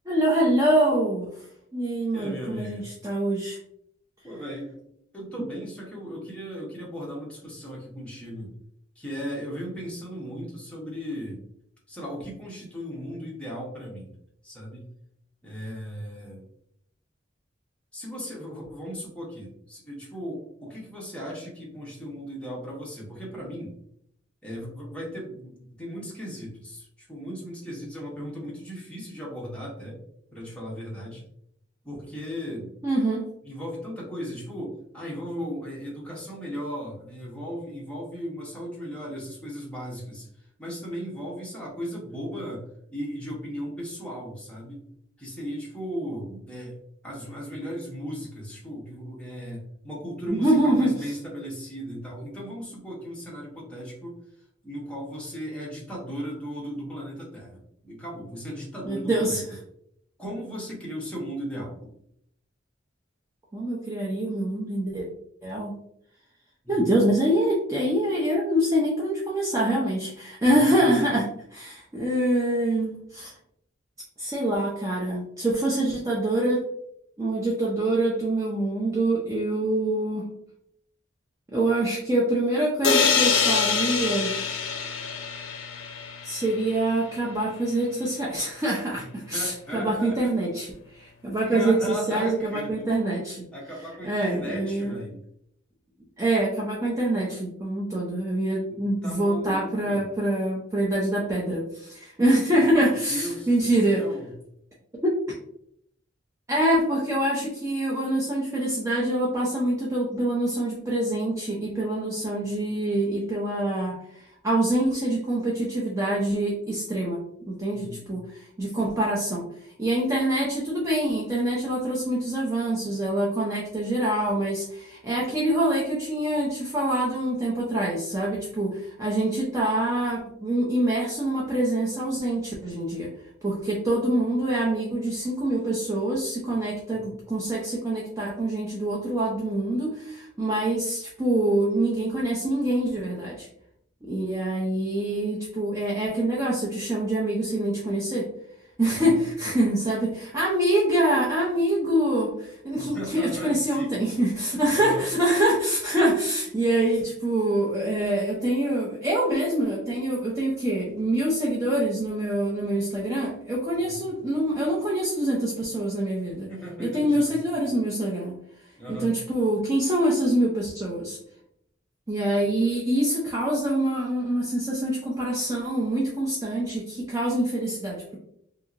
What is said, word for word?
Hello, hello! E aí, E aí, mano, meu como a amigo? gente tá hoje? Pô, velho, eu tô bem, só que eu, eu queria, eu queria abordar uma discussão aqui contigo, que é, eu venho pensando muito sobre, sei lá, o que constitui um mundo ideal para mim, sabe? É, se você, v- v- vamos supor aqui, se- tipo, o que que você acha que constitui um mundo ideal para você? Porque para mim, é, v- vai ter, tem muitos quesitos, tipo, muitos, muitos quesitos, é uma pergunta muito difícil de abordar até, para te falar a verdade, porque Uhum. envolve tanta coisa, tipo, ah, envolve é, educação melhor, é, envolve, envolve uma saúde melhor, essas coisas básicas. Mas também envolve, sei lá, coisa boba e, e de opinião pessoal, sabe? Que seria, tipo, é, as, as melhores músicas, tipo, é, uma cultura musical mais bem estabelecida e tal. Então vamos supor aqui um cenário hipotético no qual você é a ditadora do, do, do planeta Terra. E acabou, você é a Meu ditadora do Deus, planeta. Como você cria o seu mundo ideal? como eu criaria o meu mundo ideal? Meu Deus, mas aí, aí eu não sei nem por onde começar, realmente. Hum, Sei lá, cara. Se eu fosse a ditadora, uma ditadora do meu mundo, eu, eu acho que a primeira coisa que eu faria seria acabar com as redes sociais. Acabar com a internet. Acabar com as redes sociais, acabar com a internet. Acabar com a É, internet, eu velho. é, acabar com a internet como um todo. Eu ia Tá voltar para maluco? para para a Idade da Pedra. Meu Deus do Mentira. céu. É, porque eu acho que a noção de felicidade ela passa muito pelo, pela noção de presente e pela noção de e pela ausência de competitividade extrema, entende? Tipo, de comparação. E a internet, tudo bem, a internet ela trouxe muitos avanços, ela conecta geral, mas é aquele rolê que eu tinha te falado um tempo atrás, sabe? Tipo, a gente tá imerso numa presença ausente hoje em dia. Porque todo mundo é amigo de cinco mil pessoas, se conecta, consegue se conectar com gente do outro lado do mundo, mas, tipo, ninguém conhece ninguém de verdade. E aí, tipo, é, é aquele negócio, eu te chamo de amigo sem nem te conhecer. Sabe? Amiga, amigo, eu te conheci Sim. ontem. E aí, tipo, é, eu tenho, eu mesma, eu tenho, eu tenho o quê? Mil seguidores no meu, no meu Instagram. Eu conheço, não, eu não conheço duzentas pessoas na minha vida. Eu tenho mil Justo. seguidores no meu Instagram. Então, Aham. tipo, quem são essas mil pessoas? E aí, isso causa uma, uma sensação de comparação muito constante que causa infelicidade.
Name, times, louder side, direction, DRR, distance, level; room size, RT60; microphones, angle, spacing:
voice 1, 0.1-1.3 1.7-3.6 32.8-33.2 50.3-51.1 58.8-59.4 63.5-65.1 65.4-65.8 66.7-71.3 71.5-73.3 74.2-76.6 77.2-80.3 81.5-84.3 86.2-93.5 94.0-94.9 96.2-104.0 105.0-105.1 106.5-117.2 117.5-133.1 133.4-143.5 144.0-148.3 148.8-166.5 166.8-168.3 168.9-171.2 172.1-178.2, right 1 dB, 15° right, -4 dB, 0.4 m, -25 dB
voice 2, 2.1-2.8 4.2-4.8 5.1-8.5 9.0-11.4 11.9-14.1 14.4-14.9 15.4-16.5 17.9-23.7 24.4-30.0 30.3-31.2 31.8-32.7 33.4-40.3 40.6-42.6 42.9-44.9 45.2-46.8 47.0-54.2 54.6-59.4 60.2-61.9 66.6-66.9 70.5-71.1 89.3-90.3 91.4-92.9 93.5-95.2 98.7-100.1 102.5-102.8 103.1-104.3 117.7-118.1 137.0-137.1 148.9-149.2 152.7-154.0 154.7-155.1 163.8-164.0 166.5-167.4 168.8-169.1, equal, 5° left, -4 dB, 0.8 m, -36 dB
sound 1, 82.8-86.6, left 5 dB, 80° left, 0.5 m, -25 dB
2.8 x 2.7 x 2.4 m, 0.73 s
head